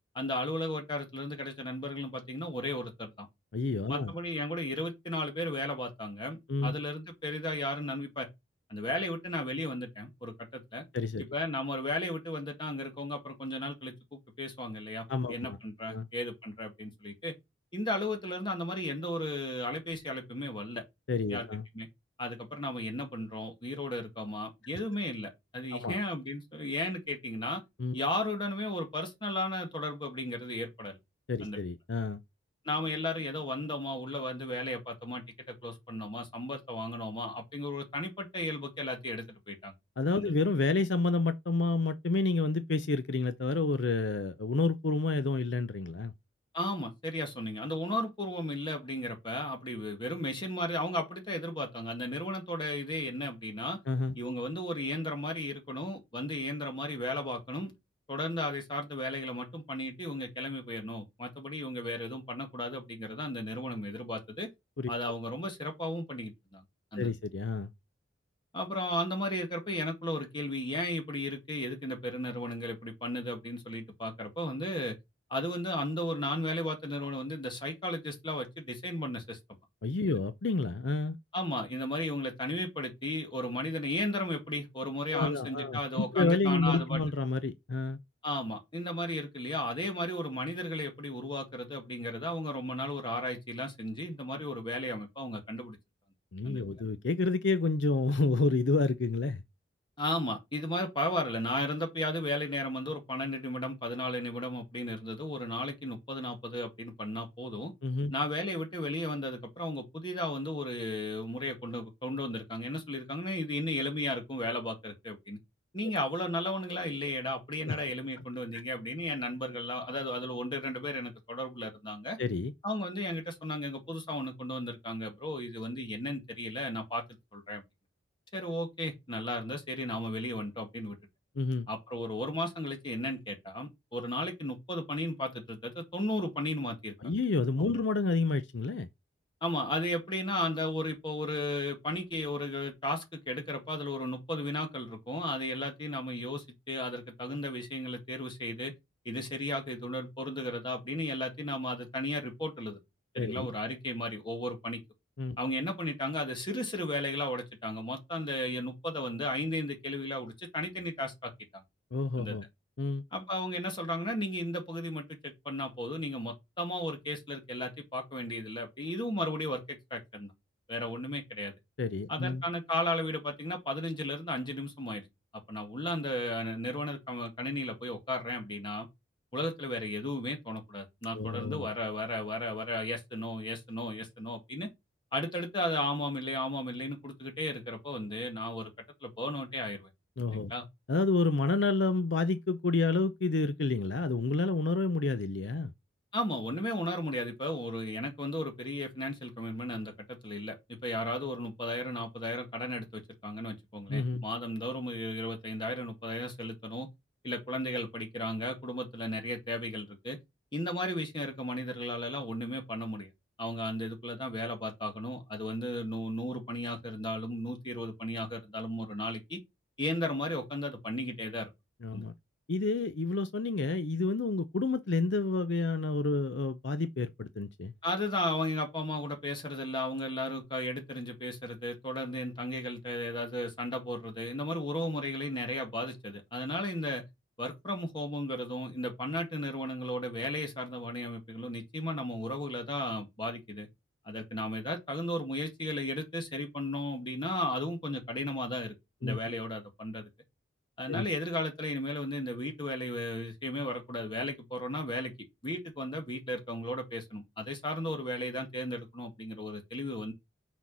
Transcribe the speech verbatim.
அந்த அலுவலக வட்டாரத்திலிருந்து கிடைச்ச நண்பர்கள்னு பார்த்தீங்கன்னா, ஒரே ஒருத்தர் தான். ஐய்யயோ! ஆ. மத்தபடி என் கூட இருபத்தி நாலு பேர் வேலை பார்த்தாங்க. ம். அதிலிருந்து பெரிதா யாரும் நன் இப்ப அந்த வேலைய விட்டு நான் வெளிய வந்துட்டேன், ஒரு கட்டத்தில. சரி, சரி. இப்ப நம்ம ஒரு வேலைய விட்டு வந்துட்டா, அங்க இருக்கவங்க அப்புறம் கொஞ்ச நாள் கழிச்சு கூப்பிட்டு பேசுவாங்க இல்லையா? "என்ன ஆமாமா. பண்ற? ஆ. ஏது பண்ற?" அப்படின்னு சொல்லிட்டு. இந்த அலுவலகத்திலிருந்து அந்த மாரி எந்த ஒரு அலைபேசி அழைப்புமே வரல, சரி. ஆ. யார்கிட்டயுமே. அதுக்கப்புறம் நாம என்ன பண்றோம்? உயிரோட இருக்கோமா? எதுவுமே இல்ல. அது ஆமா. ஏன் அப்படின்னு சொல்லி ஏன்னு கேட்டீங்கன்னா, ம். யாருடனுமே ஒரு பெர்சனலான தொடர்பு அப்படிங்கிறது ஏற்படல, சரி, அந்த சரி. இடத்துல. ஆ. நாம எல்லாரும் ஏதோ வந்தோமா, உள்ள வந்து வேலைய பார்த்தோமா, டிக்கெட்ட குளோஸ் பண்ணோமா, சம்பளத்த வாங்குனோமா, அப்படிங்கிற ஒரு தனிப்பட்ட இயல்புக்கு எல்லாத்தையும் எடுத்துட்டு போயிட்டாங்க, அந்த அதாவது இதுல. வெறும் வேலை சம்மந்தம் மட்டுமா மட்டுமே நீங்க வந்து பேசியிருக்கிறீங்களே தவிர, ஒரு உணர்வுபூர்வமா எதுவும் இல்லன்றீங்களா? ஆமா, சரியா சொன்னீங்க. அந்த உணர்வுபூர்வம் இல்ல அப்படிங்கிறப்ப, அப்படி வெ வெறும் மெஷின் மாரி அவங்க அப்படித்தான் எதிர்பார்த்தாங்க. அந்த நிறுவனத்தோட இதே என்ன அப்படின்னா, ஆஹ. இவங்க வந்து ஒரு இயந்திரம் மாரி இருக்கணும், வந்து இயந்திரம் மாரி வேல பார்க்கணும், தொடர்ந்து அதை சார்ந்த வேலைகள மட்டும் பண்ணிட்டு இவங்க கிளம்பி போயிரணும். மத்தபடி இவங்க வேற எதுவும் பண்ணக்கூடாது அப்படிங்கிறத அந்த நிறுவனம் எதிர்பார்த்தது. அத புரியுது. அவங்க ரொம்ப சிறப்பாவும் பண்ணிக்கிட்டு இருந்தாங்க, அந்த சரி, சரி. ஆ. அப்புறம் அந்த மாரி இருக்கிறப்ப எனக்குள்ள ஒரு கேள்வி, ஏன் இப்படி இருக்கு? எதுக்கு இந்த பெருநிறுவனங்கள் இப்படி பண்ணுது? அப்படின்னு சொல்லிட்டு பார்க்கிறப்ப வந்து, அது வந்து அந்த ஒரு நான் வேலை பார்த்த நிறுவனம் வந்து இந்த சைக்காலஜிஸ்ட்லாம் வச்சு டிசைன் பண்ண சிஸ்டம் ஐய்யயோ! இது. அப்டிங்களா? ஆ. ஆமா. இந்த மாரி இவங்கள தனிமைப்படுத்தி ஒரு மனிதன இயந்திரம் எப்படி ஒரு முறை ஆன் அதான், ஆ. செஞ்சுட்டா அது குடுக்குற உட்காந்து வேலைய நீ தானா அது பாட்டு முடிக்கணுன்ற மாரி. ஆ. ஆமா. இந்த மாரி இருக்கு இல்லையா? அதே மாரி ஒரு மனிதர்கள எப்படி உருவாக்குறது அப்படிங்கிறத அவங்க ரொம்ப நாள் ஒரு ஆராய்ச்சிலாம் செஞ்சு, இந்த மாரி ஒரு வேலை அமைப்ப அவங்க கண்டுபிடிச்சிருக்காங்க, அந்த ஐயோ! இதுல. இது கேட்கறதுக்கே கொஞ்சம் ஒரு இதுவா இருக்குங்களே! ஆமா. இது மாரி பரவால்ல. நான் இருந்தப்பயாவது வேலை நேரம் வந்து ஒரு பன்னிரண்டு நிமிடம், பதினாலு நிமிடம் அப்படின்னு இருந்தது. ஒரு நாளைக்கு முப்பது, நாற்பது அப்படின்னு பண்ணா போதும். ம்ஹ்ம். நான் வேலைய விட்டு வெளிய வந்ததுக்கப்புறம், அவங்க புதிதா வந்து ஒரு முறைய கொண்டு கொண்டு வந்திருக்காங்க. என்ன சொல்லியிருக்காங்கன்னா, "இது இன்னும் எளிமையா இருக்கும் வேல பார்க்கறக்கு" அப்படின்னு. "நீங்க அவ்வளோ நல்லவனுங்களா இல்லையேடா! அப்படி என்னடா எளிமைய கொண்டு வந்தீங்க?" அப்படின்னு என் நண்பர்கள்லாம் அதாவது அதில ஒன்று, இரண்டு பேர் எனக்கு தொடர்புல இருந்தாங்க. சரி. அவங்க வந்து என்கிட்ட சொன்னாங்க, "இங்க புதுசா ஒண்ணு கொண்டு வந்திருக்காங்க ப்ரோ. இது வந்து என்னன்னு தெரியல. நான் பார்த்துட்டு சொல்றேன்" அப்படின்னு. சரி ஓகே. நல்லா இருந்தா சரி நாம வெளிய வந்துட்டோம் அப்படின்னு விட்டுட்டேன். ம்ஹ்ம். அப்புறம் ஒரு 1 மாசம் கழிச்சு என்னன்னு கேட்டா, ஒரு நாளைக்கு முப்பது பணின்னு பார்த்துட்டு இருக்கிறத தொண்ணூறு பணின்னு மாத்தியிருக்காங்க ஐய்யய்யோ! அது அவங்க. மூன்று மடங்கு அதிகமாயிடுச்சுங்களே! ஆமா. அது எப்படின்னா, அந்த ஒரு இப்போ ஒரு பணிக்கு ஒரு டாஸ்க்குக்கு எடுக்கிறப்ப அதில ஒரு முப்பது வினாக்கள் இருக்கும். அது எல்லாத்தையும் நம்ம யோசிச்சு, அதற்கு தகுந்த விஷயங்கள தேர்வு செய்து, இது சரியாக இதுடன் பொருந்துகிறதா அப்படின்னு எல்லாத்தையும் நாம அத தனியா ரிப்போர்ட் எழுதணும். சரி. சரிங்களா? ஒரு அறிக்கை மாரி ஒவ்வொரு பணிக்கும். ம். அவங்க என்ன பண்ணிட்டாங்க, அத சிறு சிறு வேலைகளா உடைச்சுட்டாங்க. மொத்தம் அந்த முப்பது வந்து ஐந்து, ஐந்து கேள்விகளா உடைச்சு தனித்தனி டாஸ்க் ஆக்கிட்டாங்க. அந்த ஓஹோஹோ! இத. ம். அப்ப அவங்க என்ன சொல்றாங்கன்னா, நீங்க இந்த பகுதி மட்டும் செக் பண்ணா போதும். நீங்க மொத்தமா ஒரு கேஸ்ல இருக்க எல்லாத்தையும் பார்க்க வேண்டியதில்ல அப்படி. இதுவும் மறுபடியும் வொர்க் எக்ஸ்ட்ராக்ஷன் தான். வேற ஒண்ணுமே கிடையாது. சரி. ம். அதற்கான கால அளவீடு பார்த்தீங்கன்னா, 15லிருந்து ஐந்து நிமிஷம் ஆயிருச்சு. அப்ப நான் உள்ள அந்த நிறுவன க கணினியில போய் உட்கார்றேன் அப்படின்னா, உலகத்தில வேற எதுவுமே தோணக்கூடாது. நான் தொடர்ந்து ஓ! வர, வர, வர, வர S, no, S, no, S, no அப்படின்னு அடுத்தடுத்து அது ஆமாம், இல்லை, ஆமாம், இல்லைன்னு குடுத்துக்கிட்டே இருக்கிறப்போ வந்து, நான் ஒரு கட்டத்தில பர்ன் அவுட்டே ஆயிருவேன். ஓஹோ! இல்லைங்களா? அதாவது ஒரு மனநலம் பாதிக்கக்கூடிய அளவுக்கு இது இருக்கு இல்லீங்களா? அது உங்களால உணரவே முடியாது இல்லையா? ஆமா. ஒண்ணுமே உணர முடியாது. இப்ப ஒரு எனக்கு வந்து ஒரு பெரிய பினான்சியல் கமிட்மென்ட் அந்த கட்டத்துல இல்ல. இப்ப யாராவது ஒரு முப்பதாயிரம் நாற்பதாயிரம் கடன் எடுத்து வச்சிருக்காங்கன்னு வச்சுக்கோங்களேன். ம்ஹ்ம். மாதம்தோறும் இருபத்தி ஐந்தாயிரம் முப்பதாயிரம் செலுத்தணும். இல்ல குழந்தைகள் படிக்கிறாங்க. குடும்பத்துல நெறைய தேவைகள் இருக்கு. இந்த மாரி விஷயம் இருக்க மனிதர்களாலலாம் ஒண்ணுமே பண்ண முடியாது. அவங்க அந்த இதுக்குள்ள தான் வேல பார்த்தாகணும். அது வந்து நூ நூறு பணியாக இருந்தாலும், நூற்றி இருபது பணியாக இருந்தாலும் ஒரு நாளைக்கு இயந்திரம் மாரி உட்கார்ந்து அத பண்ணிக்கிட்டே தான் இருக்கணும். அந்த ஆமா. இது இவ்ளோ சொன்னீங்க. இது வந்து உங்க குடும்பத்துல எந்த வகையான ஒரு அ பாதிப்பு ஏற்படுத்துனுச்சு? அதுதான். அவங்க எங்க அப்பா, அம்மா கூட பேசுறதில்ல. அவங்க எல்லாரும் க எடுத்தெறிஞ்சு பேசுறது, தொடர்ந்து என் தங்கைகள்ட்ட ஏதாவது சண்ட போடுறது, இந்த மாரி உறவு முறைகளையும் நெறைய பாதிச்சது. அதனால இந்த வொர்க் ஃப்ரம் ஹோம்ங்கிறதும், இந்த பன்னாட்டு நிறுவனங்களோட வேலையை சார்ந்த பணி அமைப்புகளும் நிச்சயமா நம்ம உறவுகள தான் பாதிக்குது. அதற்கு நாம ஏதாவது தகுந்த ஒரு முயற்சிகள எடுத்து சரி பண்ணோம் அப்டின்னா, அதுவும் கொஞ்சம் கடினமா தான் இருக்கு. இந்த ம். வேலையோட அத பண்றதுக்கு. சரி. அதனால எதிர்காலத்தில இனிமேல் வந்து இந்த வீட்டு வேலை வ விஷயமே வரக்கூடாது. வேலைக்கு போறோம்னா வேலைக்கு, வீட்டுக்கு வந்தா வீட்ல இருக்கவங்களோட பேசணும். அதை சார்ந்த ஒரு வேலைய தான் தேர்ந்தெடுக்கணும் அப்படிங்கிற ஒரு தெளிவு வந்து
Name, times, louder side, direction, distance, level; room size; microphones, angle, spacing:
voice 1, 0.2-3.3 3.9-8.3 8.7-10.8 11.2-17.3 17.7-20.8 21.3-21.5 21.7-21.9 22.2-27.6 27.9-31.0 31.4-31.6 32.7-39.7 40.2-40.3 46.5-53.8 54.2-57.7 58.1-64.5 64.9-66.6 66.9-67.1 68.5-75.0 75.3-79.4 81.3-87.0 88.2-95.8 96.4-96.6 100.0-107.7 108.1-115.4 115.7-122.2 122.6-127.0 127.3-127.6 128.3-131.0 131.7-137.1 137.6-137.8 139.4-148.7 149.1-152.8 153.1-154.8 155.4-161.6 162.2-162.4 163.1-170.3 170.7-171.5 172.1-175.1 175.3-178.9 179.3-184.7 185.1-188.7 189.0-189.9 190.3-190.7 196.1-200.6 200.8-206.9 207.2-210.2 210.5-213.1 213.4-219.4 219.8-221.5 221.9-222.1 227.8-237.0 237.4-243.7 244.1-248.8 249.0-250.1 250.8-255.1 255.4-260.1, left 1 dB, 25° left, 1.8 m, -35 dB
voice 2, 3.5-4.1 6.5-6.7 10.9-11.2 15.1-15.6 15.9-16.1 21.1-21.6 25.7-26.0 27.8-28.0 31.3-32.2 40.0-46.1 53.9-54.2 64.8-64.9 67.0-67.7 79.8-81.2 85.1-88.0 96.3-99.4 107.8-108.1 117.7-117.8 122.2-122.5 131.4-131.7 137.0-138.9 153.2-153.5 155.2-155.4 161.9-162.5 162.8-163.0 171.8-172.4 181.1-181.7 190.2-190.5 190.9-195.7 203.9-204.2 221.8-222.1 222.5-227.7 249.0-249.2 250.9-251.1, left 3 dB, 70° left, 0.6 m, -29 dB
6.1 x 4.5 x 5.4 m
head